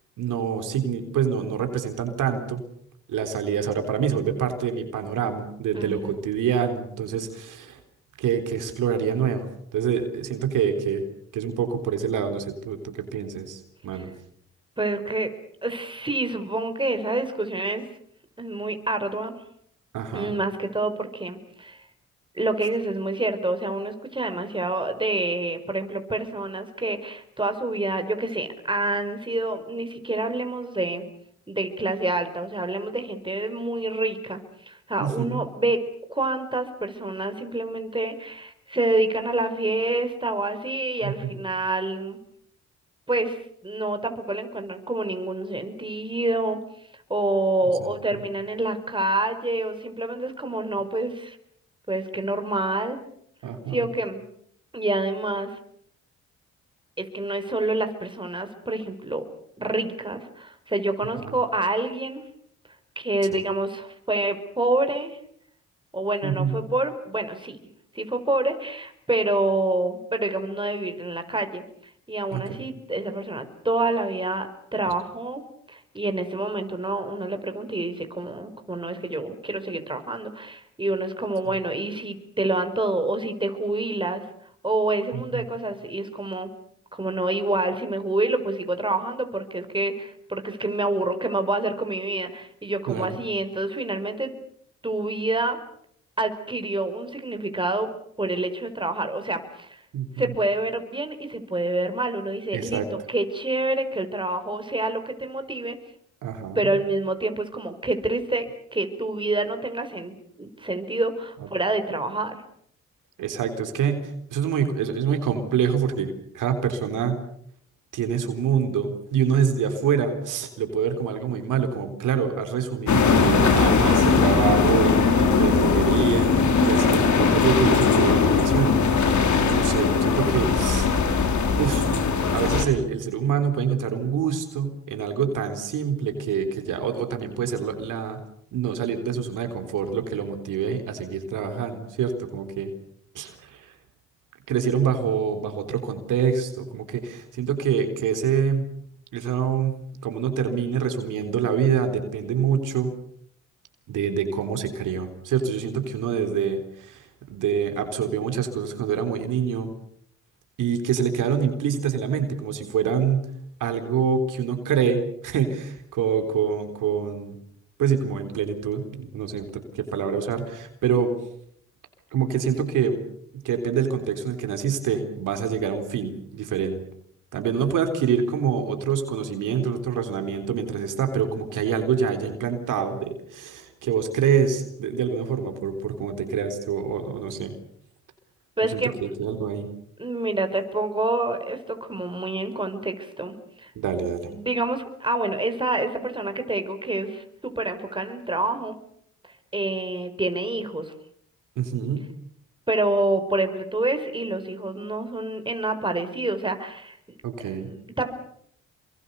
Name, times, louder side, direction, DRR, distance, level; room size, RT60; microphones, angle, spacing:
voice 1, 0.2-2.6 3.1-7.8 8.2-9.5 9.7-11.0 11.3-14.1 19.9-20.3 35.0-35.4 41.0-41.1 47.8-48.2 53.4-53.9 61.2-61.3 66.2-66.5 72.3-72.7 85.1-85.5 92.9-93.1 99.9-100.3 102.5-102.9 106.2-106.8 111.4-111.5 113.2-117.1 117.9-130.9 131.6-132.0 132.3-138.2 138.5-142.7 143.1-143.7 144.5-148.7 149.1-149.7 150.0-152.9 153.9-159.7 160.6-163.2 163.6-167.4 167.8-171.1 172.1-173.0 173.4-176.8 177.3-187.5 188.6-189.7 193.8-194.3 201.6-202.0 207.2-207.7, right 7 dB, 80° right, 6 dB, 3.8 m, -26 dB
voice 2, 5.7-6.2 13.9-14.1 14.8-15.3 15.6-17.9 18.4-19.4 20.1-21.9 22.3-31.0 31.5-35.8 36.1-42.2 43.1-43.4 43.6-46.6 47.1-51.4 51.9-53.0 53.7-54.2 54.7-55.6 57.0-59.2 59.6-62.2 63.0-65.2 65.9-67.6 68.0-71.6 72.1-84.2 84.6-86.5 86.9-94.3 94.8-95.6 96.2-97.9 98.2-99.8 100.2-102.8 103.1-105.8 106.6-112.4 188.6-188.9 190.0-193.7 194.3-198.8 199.5-200.9 202.7-207.0 207.4-208.1, right 2 dB, 15° right, 8 dB, 5.4 m, -27 dB
sound 1, 122.9-132.6, left 5 dB, 65° left, 5.1 m, -20 dB
28.0 x 24.0 x 6.9 m, 0.69 s
supercardioid pair, 60°, 31 cm